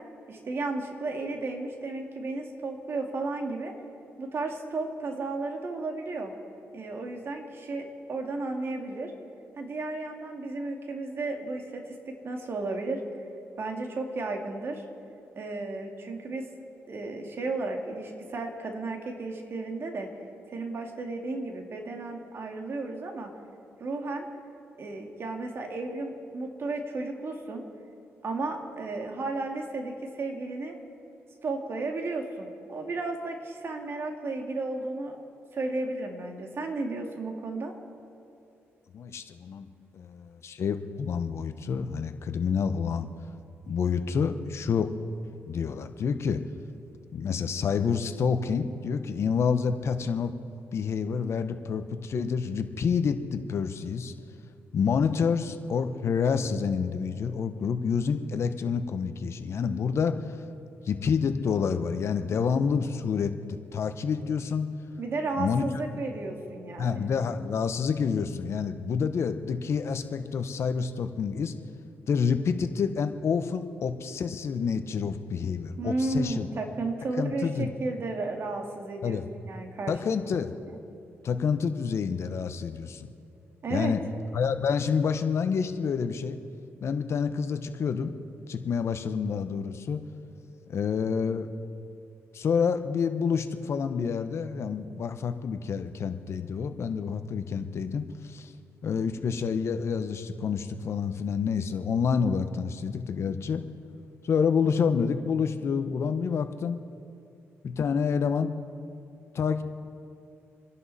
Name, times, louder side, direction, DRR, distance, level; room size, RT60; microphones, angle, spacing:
voice 1, 0.3-3.7 4.2-6.3 6.7-9.1 9.6-13.0 13.6-14.8 15.4-16.5 16.9-20.1 20.5-23.3 23.8-24.3 24.8-27.7 28.2-30.7 31.4-35.2 35.5-37.7 65.0-67.1 75.8-79.2 79.5-80.0 83.6-83.9, right 3 dB, 55° right, 3 dB, 2.4 m, -33 dB
voice 2, 38.9-39.7 39.9-43.1 43.7-44.9 45.5-46.4 47.1-50.3 50.7-54.1 54.7-60.4 60.8-64.7 65.4-65.6 66.8-71.5 72.1-76.5 77.2-77.7 79.0-79.3 79.9-80.6 81.2-83.1 83.7-84.0 84.3-86.4 86.8-88.1 88.5-90.0 90.7-91.5 92.3-98.5 98.8-103.7 104.2-106.9 107.6-108.5 109.3-109.6, left 6 dB, 65° left, 9 dB, 1.0 m, -28 dB
28.5 x 11.0 x 4.2 m, 2.6 s
cardioid pair, 75°, 5 cm